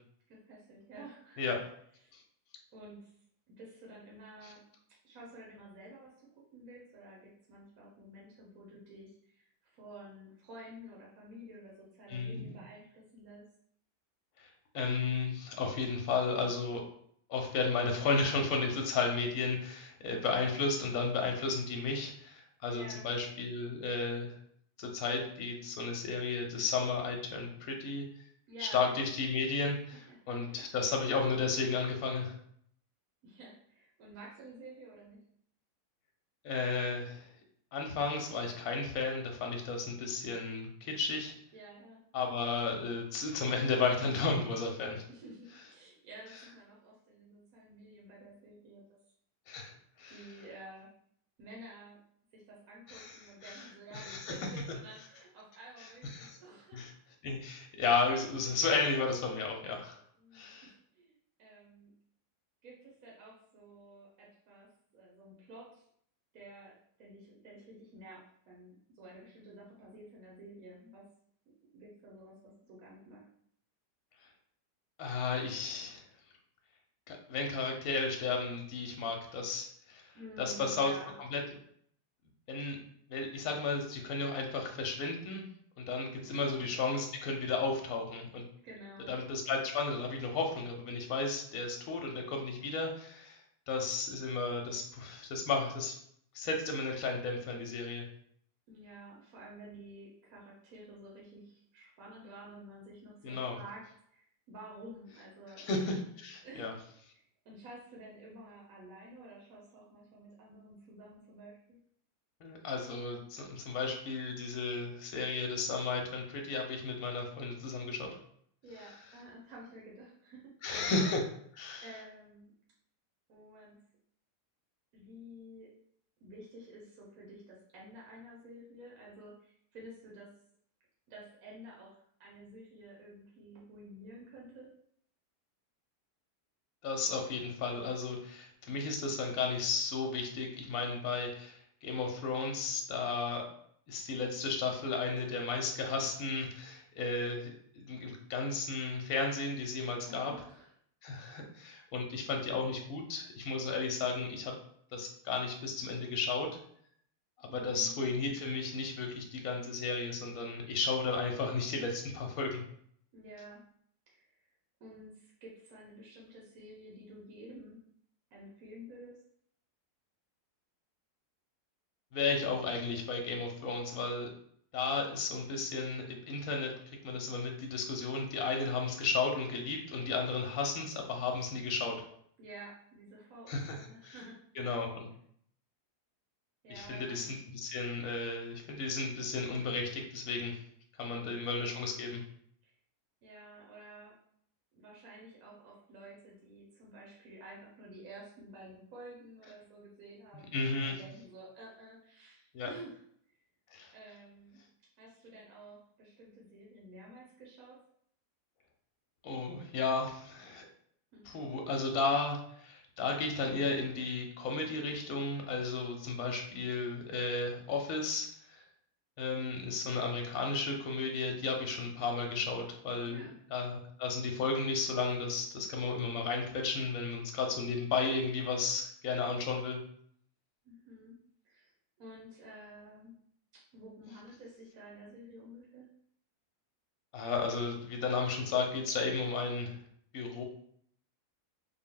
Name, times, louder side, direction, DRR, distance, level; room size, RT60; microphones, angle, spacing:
voice 1, 0.3-1.4 2.0-2.1 2.7-3.1 3.5-4.6 5.0-13.4 22.7-23.1 28.5-29.1 30.5-30.6 33.2-35.2 41.5-42.0 45.1-48.8 50.1-50.9 51.4-52.0 52.3-56.9 60.2-61.1 61.4-61.9 62.6-64.7 64.9-65.8 66.3-66.7 67.0-71.0 71.7-72.3 72.7-73.2 80.1-81.1 86.2-86.7 88.6-89.1 98.7-103.8 104.1-105.7 106.4-106.7 107.1-111.8 118.6-121.0 121.8-122.5 123.3-123.8 124.9-125.7 126.2-130.3 131.1-134.7 150.1-150.7 157.4-158.0 163.1-163.6 164.1-164.3 164.8-167.8 168.3-169.2 182.4-184.3 186.6-187.4 191.0-191.6 192.6-192.7 193.2-194.1 194.7-203.0 203.9-204.6 205.0-207.8 211.1-211.2 223.1-223.4 230.6-231.2 231.4-231.7 232.0-233.1 233.5-235.9, right 1 dB, 65° right, -4 dB, 1.2 m, -51 dB
voice 2, 12.1-12.5 14.4-14.5 14.7-16.8 17.3-24.4 24.8-28.0 28.6-29.8 30.3-32.3 36.4-37.3 37.7-41.3 42.1-45.0 49.5-49.7 50.0-50.2 52.9-53.2 53.4-53.7 53.9-54.3 56.1-56.4 56.7-56.9 57.2-60.0 60.3-60.7 75.0-76.0 77.1-80.0 80.4-80.9 81.2-81.4 82.5-82.8 83.1-85.5 85.8-88.4 89.1-93.4 93.7-95.9 96.3-98.1 103.2-103.6 105.6-106.7 112.4-118.2 120.6-121.2 121.5-121.9 136.8-143.4 143.9-150.3 151.0-154.5 154.9-156.5 157.4-162.6 172.1-174.3 174.7-176.7 177.0-182.0 183.5-183.8 184.0-184.1 184.6-185.1 186.7-187.3 187.5-190.6 191.0-192.2 200.3-201.0 202.5-202.7 203.7-203.9 209.2-210.7 211.3-218.6 219.2-229.8 237.1-239.8 240.1-240.4, left 4 dB, 65° left, 2 dB, 1.0 m, -34 dB
3.7 x 2.2 x 3.8 m, 0.65 s
omnidirectional pair, 1.7 m